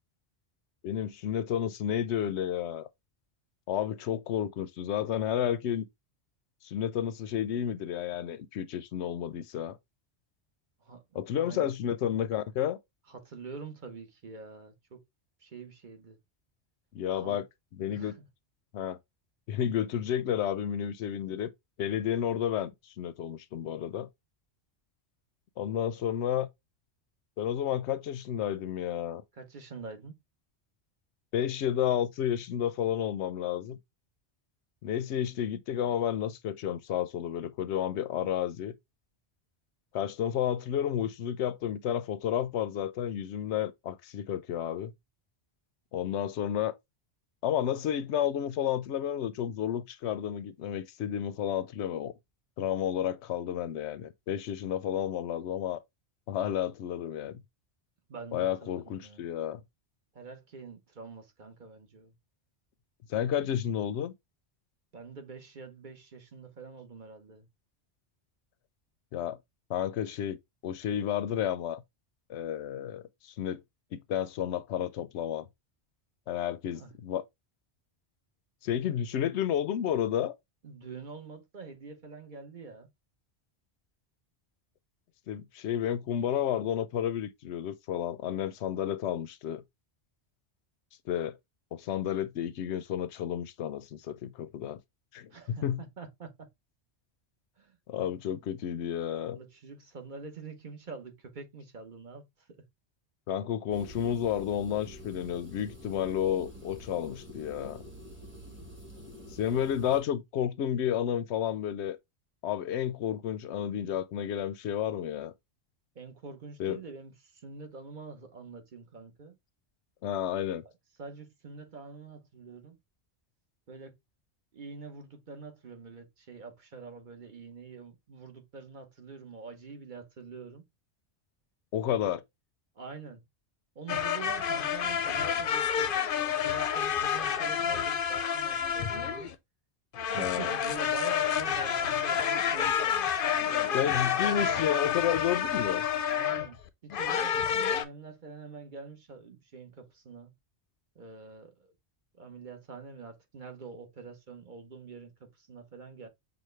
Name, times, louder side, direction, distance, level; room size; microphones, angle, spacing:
voice 1, 0.8-2.9 3.7-5.9 6.6-9.8 11.1-12.8 16.9-17.4 17.8-18.1 18.7-19.0 19.5-21.5 21.8-24.1 25.6-26.5 27.4-29.2 31.3-33.8 34.8-38.7 39.9-44.9 45.9-46.7 47.4-52.1 52.6-55.8 56.3-57.4 58.3-59.6 63.1-64.1 69.1-69.4 69.7-70.4 70.6-71.8 72.3-73.6 73.9-75.5 76.3-77.2 78.6-80.4 85.3-89.6 91.1-91.3 91.7-94.8 95.1-95.8 97.9-99.4 103.3-107.8 109.3-112.0 112.4-115.3 116.6-116.8 120.0-120.6 131.7-132.2 140.1-140.5 143.7-145.9, left 10 dB, 90° left, 0.9 m, -31 dB
voice 2, 11.3-11.7 13.1-15.0 15.4-16.2 17.2-17.4 17.9-18.3 29.3-30.1 58.1-59.3 60.1-62.1 64.9-67.5 76.7-76.9 80.6-82.9 95.3-96.5 97.6-97.8 99.3-102.3 115.9-119.3 121.0-122.8 123.7-123.9 124.5-130.6 131.9-132.2 132.8-133.2 133.7-136.0 136.5-139.3 140.1-143.8 146.0-146.6 146.8-150.3 151.0-151.7 152.2-156.1, right 4 dB, 50° right, 1.0 m, -45 dB
sound 1, 103.7-110.0, equal, 10° right, 1.1 m, -47 dB
sound 2, 133.9-139.4 139.9-146.5 146.9-147.8, left 8 dB, 60° left, 0.7 m, -29 dB
6.0 x 2.2 x 3.1 m
omnidirectional pair, 1.1 m